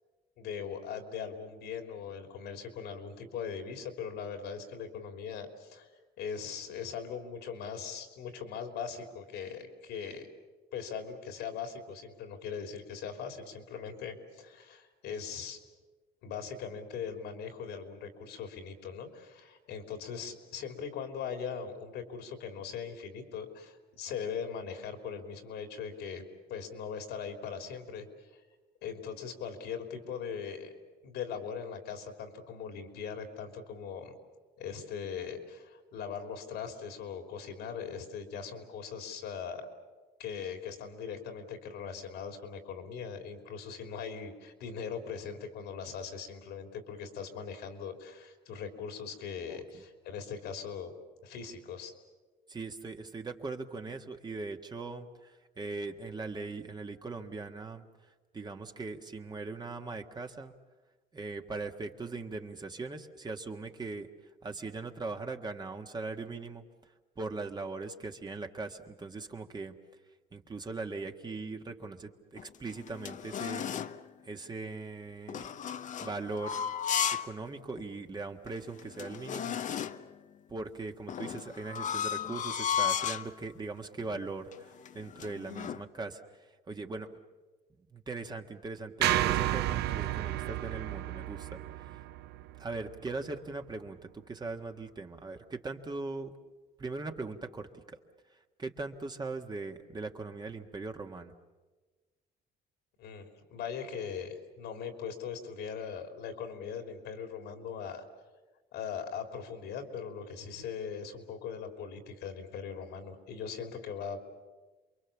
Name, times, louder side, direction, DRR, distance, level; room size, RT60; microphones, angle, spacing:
voice 1, 0.4-5.9 6.2-10.3 10.7-15.6 16.2-26.2 26.5-28.1 28.3-28.4 28.8-30.7 31.0-34.1 34.6-39.7 40.2-50.9 51.2-51.9 103.0-103.2 103.5-108.0 108.7-114.2, left 6 dB, 85° left, 5 dB, 3.4 m, -40 dB
voice 2, 49.5-49.8 52.5-57.8 58.3-60.5 61.1-64.1 64.4-66.6 67.2-69.7 70.3-73.7 74.2-75.5 76.0-76.7 77.1-79.6 80.5-86.2 86.7-87.1 87.9-92.0 92.6-96.3 96.8-98.0 98.6-101.3, right 3 dB, 25° right, 5 dB, 1.6 m, -40 dB
sound 1, 72.4-74.0 75.3-77.4 77.8-77.9 78.5-78.6 78.8-80.1 81.1-83.3 84.0-84.2 84.5-85.8, left 8 dB, 50° left, 0.9 m, -34 dB
sound 2, 89.0-93.3, right 14 dB, 80° right, 0.7 m, -32 dB
28.5 x 23.0 x 7.2 m, 1.3 s
cardioid pair, 110°, 17 cm